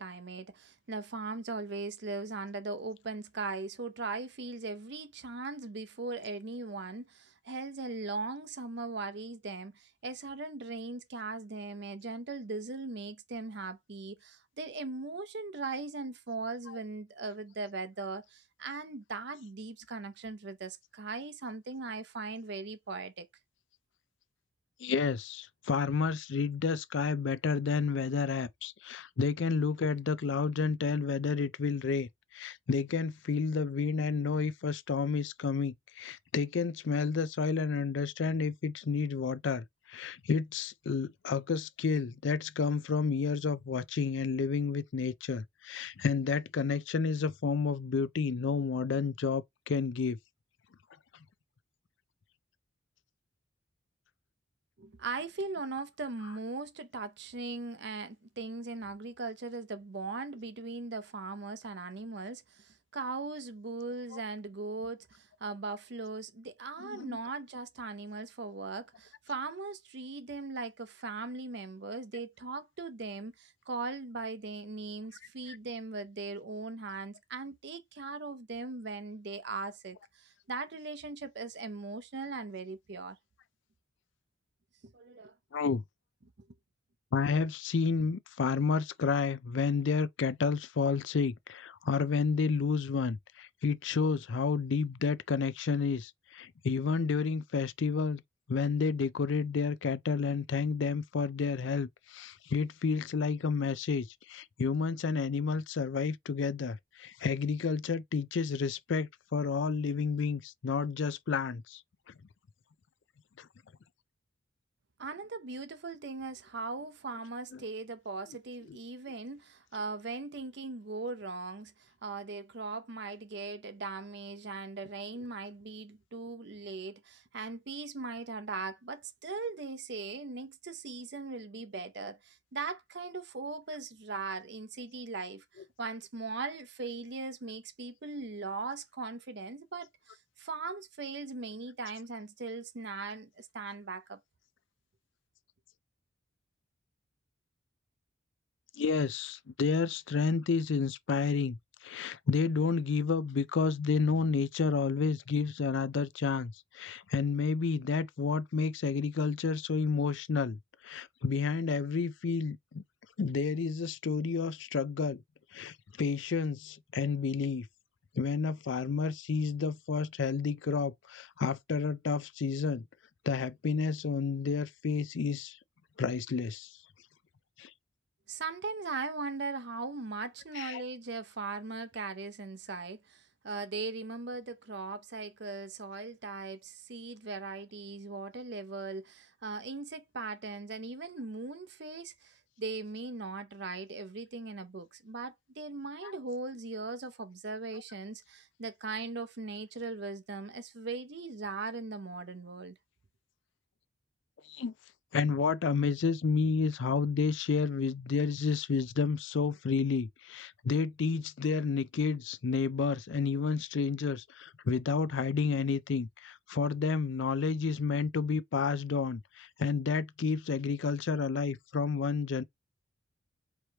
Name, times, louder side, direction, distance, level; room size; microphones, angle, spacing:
voice 1, 0.0-23.3 54.8-83.2 84.9-85.3 115.0-144.2 178.3-202.7, right 3 dB, 60° right, 0.7 m, -39 dB
voice 2, 24.8-50.2 66.8-67.2 85.5-85.8 87.1-98.2 98.5-111.8 113.4-113.5 148.8-151.6 151.8-160.6 160.8-162.8 163.2-165.2 165.5-167.7 168.1-172.8 173.2-175.6 176.0-176.7 177.6-177.7 180.6-180.8 196.0-196.1 204.5-204.7 205.1-222.4, left 5 dB, 65° left, 0.4 m, -30 dB
4.7 x 3.1 x 2.8 m
head